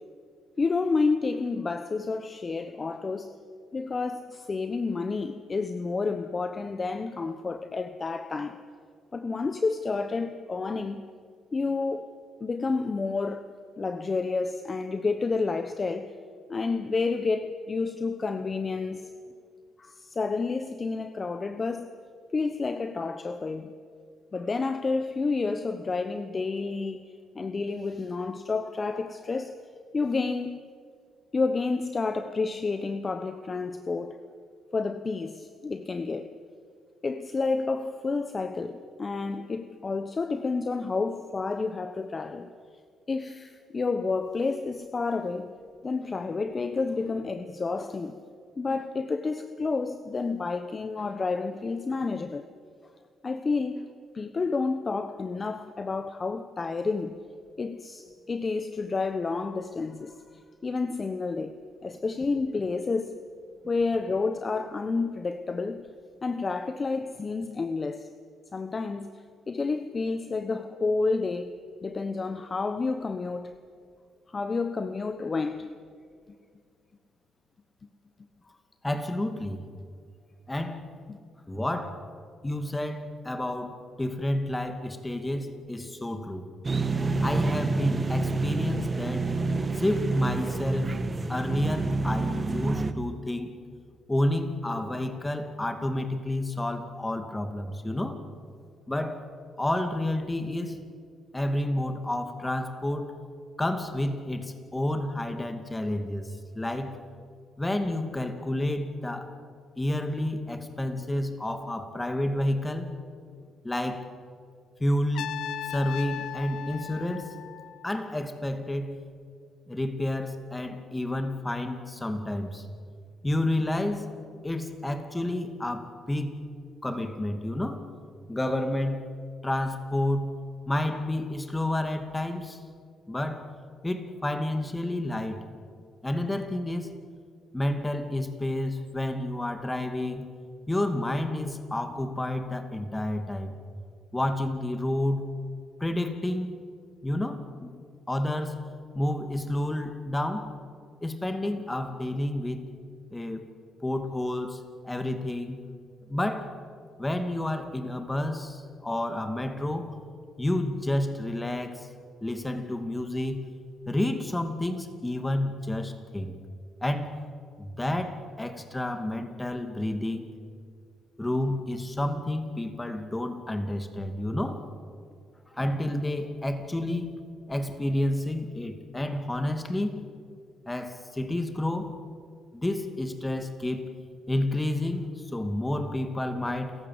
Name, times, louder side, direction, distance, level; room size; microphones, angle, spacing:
voice 1, 0.6-3.3 3.7-8.6 9.1-11.0 11.5-13.5 13.8-16.1 16.5-19.1 19.8-21.9 22.3-23.7 24.3-27.0 27.3-29.6 29.9-30.6 31.3-34.2 34.7-36.3 37.0-42.5 43.1-45.5 45.8-48.2 48.6-52.5 52.8-52.9 53.2-57.2 57.6-63.2 63.7-65.9 66.2-68.1 68.5-69.1 69.5-71.5 71.8-73.5 74.3-75.8 81.1-81.2, left 4 dB, 35° left, 1.0 m, -30 dB
voice 2, 78.8-79.7 80.5-80.8 81.5-82.0 82.4-86.5 87.2-89.3 89.7-90.9 91.3-93.6 94.1-98.2 98.9-99.3 99.6-100.8 101.3-103.1 103.6-106.3 106.5-107.0 107.6-109.3 109.8-112.9 113.6-114.1 114.8-115.3 115.6-117.3 117.8-119.0 119.7-122.7 123.2-124.1 124.4-126.4 126.8-127.9 128.3-129.0 129.4-130.3 130.7-132.6 133.1-133.5 133.8-135.4 136.0-137.0 137.5-140.3 140.7-143.6 144.1-145.3 145.8-146.5 147.0-147.8 148.1-148.6 148.9-150.5 151.0-152.6 153.1-153.4 153.8-155.6 156.1-156.5 157.0-159.9 160.4-161.9 162.2-163.4 163.9-166.4 166.8-167.2 167.6-170.3 171.2-174.6 175.5-177.2 177.5-180.0 180.7-182.0 182.5-183.9 184.3-186.8, left 1 dB, 15° left, 2.6 m, -30 dB
sound 1, 86.6-92.9, right 3 dB, 30° right, 1.5 m, -28 dB
Trumpet, 115.1-118.1, left 11 dB, 75° left, 0.5 m, -37 dB
29.5 x 15.0 x 7.9 m
cardioid pair, 90°, 0 cm